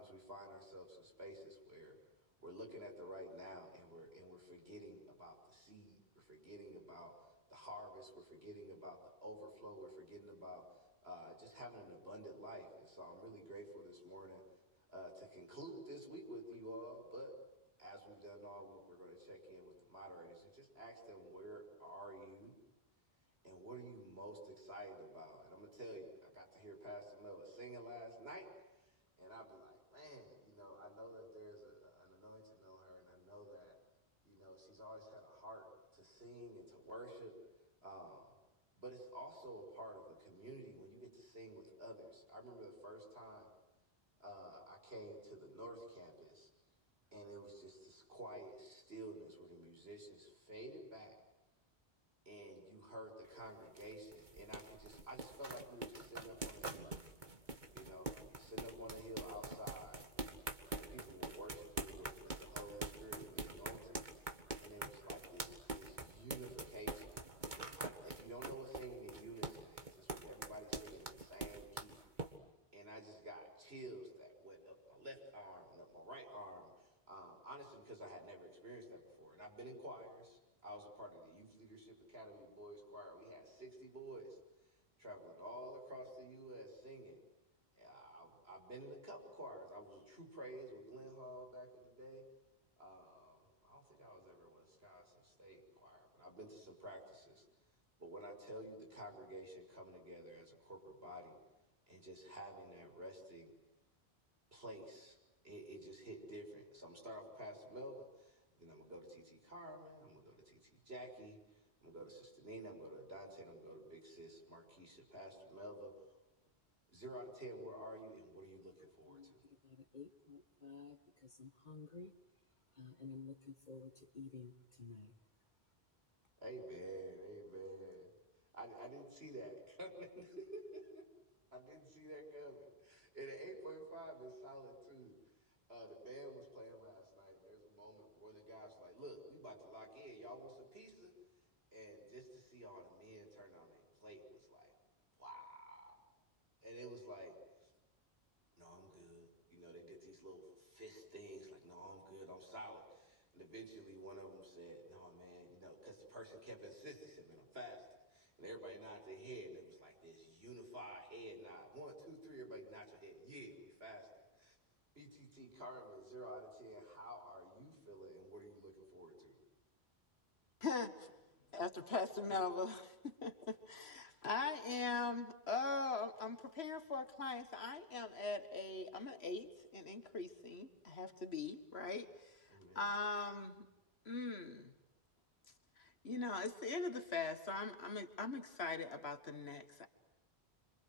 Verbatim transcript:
We find ourselves in spaces where we're looking at the right now and we're and we're forgetting about the seed. We're forgetting about the harvest. We're forgetting about the overflow. We're forgetting about uh, just having an abundant life. And so I'm really grateful this morning uh, to conclude this week with you all. But as we've done all week, we're going to check in with the moderators and just ask them, where are you? And what are you most excited about? And I'm going to tell you, I got to hear Pastor Miller singing last night. And I'll be like, man, you know, I know that there's a, an anointing on her, and I know that, you know, she's always had a heart to sing and to worship. Um, but it's also a part of a community when you get to sing with others. I remember the first time uh, I came to the North Campus, and it was just this quiet stillness where the musicians faded back, and you heard the congregation, and I could just, I just felt like we were just sitting up on the hill, you know, sitting up on the hill outside. People were worshiping with the Holy Spirit and the anointing, and it was like this, this unification. If you don't know what singing in unison is, it's when everybody's singing the same key. And I just got chills that went up my left arm and up my right arm, um, honestly, because I had never experienced that before. And I've been in choirs. I was a part of the Youth Leadership Academy Boys Choir. We had sixty boys traveling all across the U S singing. Uh, I've been in a couple choirs. I was in True Praise with Glenn Hall back in the day. Uh, I don't think I was ever with Wisconsin State Choir, but I've been to some practices. But when I tell you the congregation coming together as a corporate body and just having that resting place, it, it just hit different. So I'm starting with Pastor Melvin. Then I'm going to go to T T Carmen, I'm going to go to T T Jackie, I'm going to go to Sister Nina, I'm going to go to Dante, and I'm going to go to Big Sis Markeisha. Pastor Melva, zero out of ten, where are you and what are you looking forward to? I'm about an eight point five because I'm hungry uh, and I'm looking forward to eating tonight. Amen, amen. I, I didn't see that coming. I didn't see that coming. And an eight point five is solid too. Uh, the band was playing last night. There's a moment where the guys were like, look, we about to lock in. Y'all want some pizza? And just to see all the men turn on their plate was like, wow. And it was like, no, I'm good. You know, they did these little fist things like, no, I'm good, I'm solid. And eventually one of them said, no, man, you know, because the person kept insisting, said, man, I'm fasting. And everybody nodded their head, and it was like this unified head nod. One, two, three, everybody nod your head. Yeah, we fasting. B T T Carmen, zero out of ten, how are you feeling and what are you looking forward to? After Pastor Melva, I am, uh, I'm preparing for a client. So I am at a, I'm an eight and increasing. I have to be, right? Um, mm, you know, it's the end of the fast, so I'm, I'm, I'm excited about the next.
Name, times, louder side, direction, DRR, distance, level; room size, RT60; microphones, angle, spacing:
voice 1, 0.0-2.0 2.4-7.1 7.5-14.4 14.9-17.4 17.8-22.5 23.4-28.5 28.8-33.8 34.3-35.7 35.9-37.4 37.8-38.4 38.8-43.5 44.2-46.5 47.1-51.2 52.3-56.9 57.7-58.1 58.4-60.0 60.8-64.0 64.6-67.2 67.7-72.0 72.7-84.4 85.0-87.2 87.7-92.3 92.8-97.4 98.0-101.4 101.9-103.5 104.5-105.2 105.4-116.1 116.9-119.4 126.4-128.1 128.5-131.1 131.5-135.2 135.5-141.1 141.7-144.7 145.2-146.0 146.6-147.4 147.6-147.7 148.6-164.1 164.4-164.6 165.0-169.4 182.5-182.9, right 1 dB, 65° right, 2 dB, 6.9 m, -52 dB
sound 1, 53.2-72.3, right 2 dB, 45° right, 2.1 m, -45 dB
voice 2, 119.6-122.1 122.8-125.1, left 4 dB, 45° left, 8 dB, 1.5 m, -53 dB
voice 3, 170.6-171.1 171.5-182.4 182.8-183.7 184.1-184.7 185.8-189.9, left 3 dB, 70° left, 9 dB, 2.0 m, -41 dB
27.5 x 26.5 x 8.1 m, 1.0 s
omnidirectional pair, 1.1 m